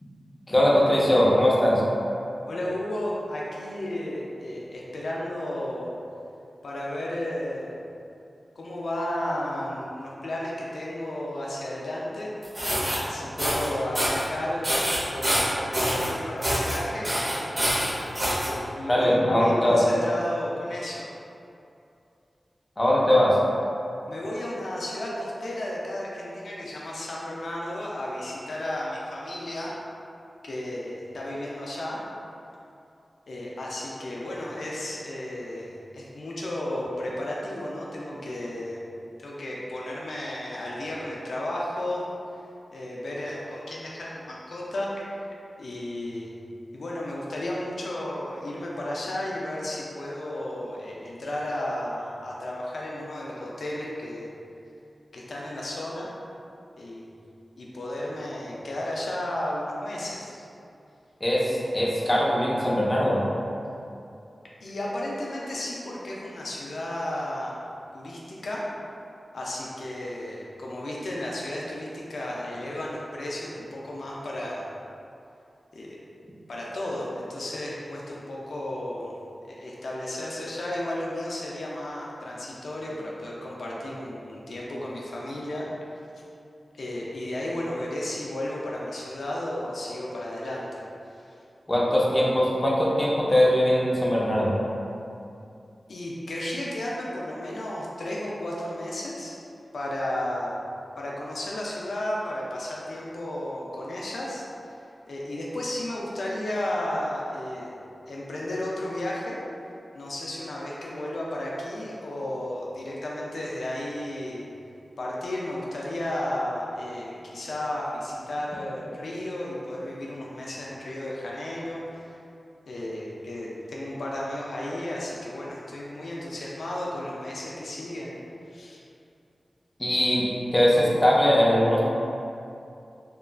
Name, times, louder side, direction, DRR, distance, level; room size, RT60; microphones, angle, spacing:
voice 1, 0.5-1.8 18.9-19.8 22.8-23.4 61.2-63.2 91.7-94.5 129.8-130.3 130.5-131.8, left 1 dB, 20° left, -5 dB, 0.5 m, -21 dB
voice 2, 2.5-5.9 6.6-7.7 8.6-12.3 12.7-14.8 15.1-17.1 18.4-21.1 24.1-29.7 30.4-32.0 33.3-38.8 39.2-42.0 42.7-44.9 45.6-46.3 46.7-54.3 55.1-56.1 56.8-57.1 57.6-60.5 64.6-67.6 67.9-68.6 69.3-74.6 75.7-75.9 76.5-79.1 79.4-85.7 86.7-90.7 91.1-91.2 95.9-99.4 99.7-100.6 101.0-104.4 105.1-107.7 108.1-109.4 109.9-114.5 115.0-122.2 122.7-128.2 128.5-128.8, left 1 dB, 90° left, -4 dB, 0.3 m, -33 dB
sound 1, 12.4-13.0 13.4-13.7 13.9-14.2 14.6-16.1 16.4-16.8 17.0-18.5, equal, 45° right, 0.8 m, -25 dB
2.9 x 2.3 x 2.3 m, 2.6 s
wide cardioid pair, 80°, 0 cm